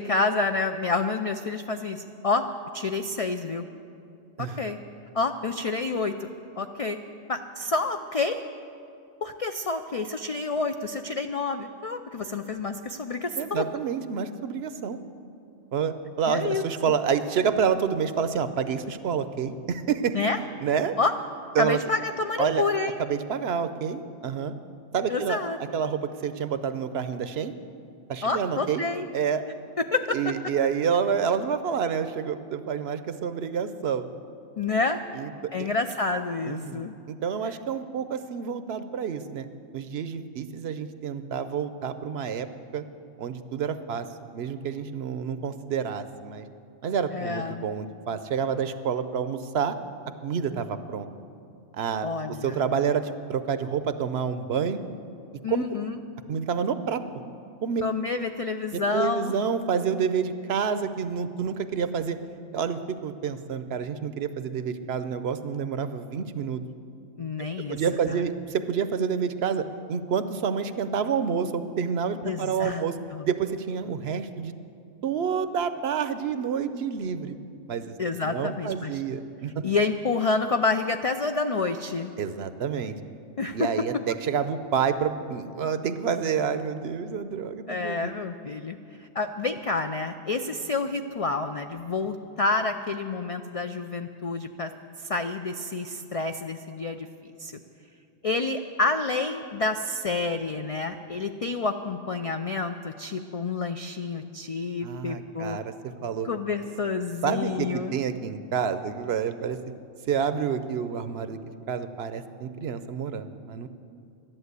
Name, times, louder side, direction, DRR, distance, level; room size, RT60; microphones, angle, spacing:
voice 1, 0.0-2.5 2.7-3.6 4.4-4.8 5.1-6.3 6.6-7.0 7.3-8.4 9.2-13.6 16.3-16.9 20.1-20.4 21.0-21.1 21.6-23.0 25.1-25.6 28.2-29.0 29.9-30.2 34.6-35.0 35.5-36.9 47.1-47.6 52.0-52.6 55.4-56.0 57.8-59.3 67.2-67.8 68.1-68.2 72.2-72.8 73.1-73.2 78.0-79.0 79.6-82.1 83.4-83.7 87.7-94.7 95.0-97.1 97.4-97.5 98.2-105.6 106.2-107.9, left 3 dB, 60° left, 7 dB, 0.3 m, -28 dB
voice 2, 13.4-15.0 15.7-20.2 20.6-21.0 21.6-21.8 22.4-22.7 23.0-24.6 24.9-25.4 25.7-27.5 28.1-28.8 29.1-29.4 30.1-34.1 35.2-35.3 35.6-35.7 36.4-39.5 39.7-42.5 42.7-42.8 43.2-44.1 44.3-46.4 46.8-49.8 50.2-51.1 51.7-52.1 52.4-54.8 55.5-55.6 56.3-57.0 57.6-57.8 58.7-62.2 62.5-66.6 67.6-73.0 73.2-74.5 75.0-77.3 77.7-79.5 82.2-83.0 83.5-88.1 104.8-106.3 107.2-109.7 110.1-111.4 111.7-113.7, right 7 dB, 65° right, 11 dB, 0.8 m, -28 dB
12.0 x 11.0 x 8.1 m, 2.5 s
omnidirectional pair, 1.2 m